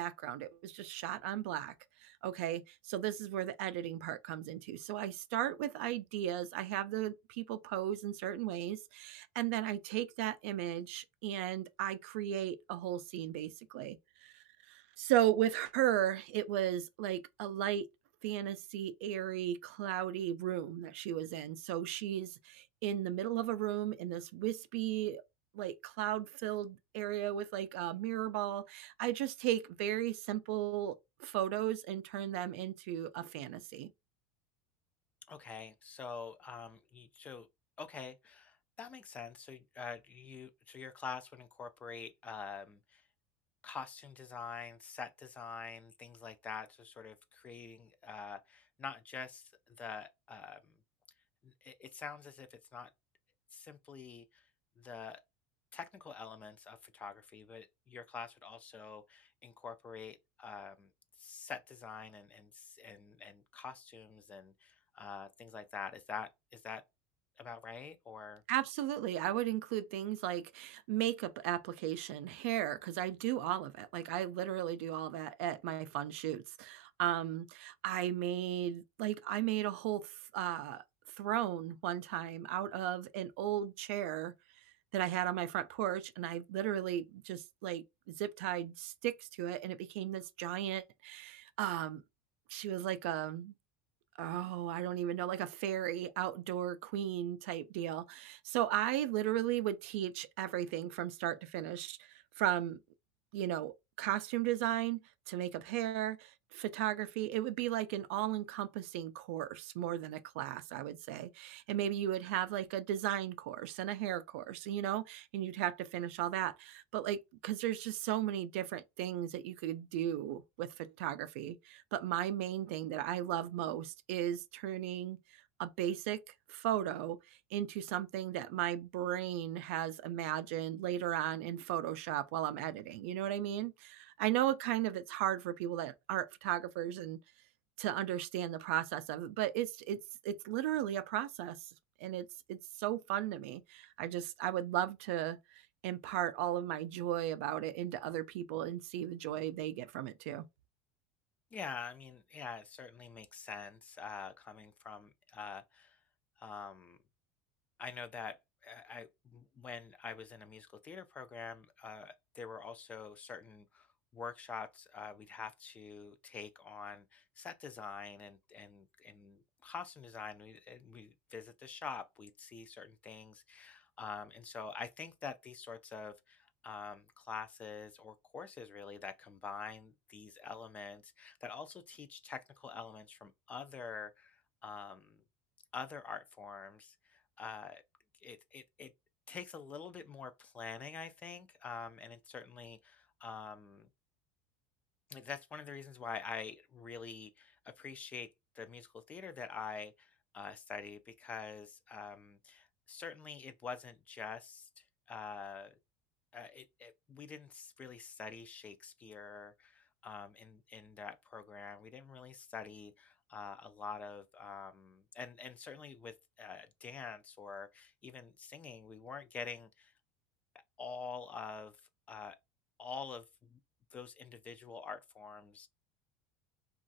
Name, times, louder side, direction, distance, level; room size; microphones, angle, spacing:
voice 1, 0.0-1.7 2.0-14.0 14.2-17.9 18.2-25.2 25.5-33.9 68.5-80.8 81.2-84.3 84.9-92.0 92.5-93.5 94.2-102.8 103.3-125.2 125.6-126.2 126.5-137.2 137.8-141.7 142.0-150.4, right 12 dB, 75° right, 0.4 m, -36 dB
voice 2, 35.3-37.5 37.8-43.0 43.6-50.8 51.4-52.9 53.5-54.4 54.8-55.2 55.7-60.9 61.2-66.8 67.4-68.4 151.5-156.0 156.4-157.0 157.8-158.4 158.6-163.9 164.1-185.2 185.7-187.8 188.2-188.9 189.3-193.9 195.1-205.7 206.3-219.9 220.8-221.7 222.1-222.4 222.8-223.6 223.9-225.7, left 5 dB, 20° left, 0.3 m, -46 dB
3.0 x 2.4 x 2.6 m
supercardioid pair, 145°, 7 cm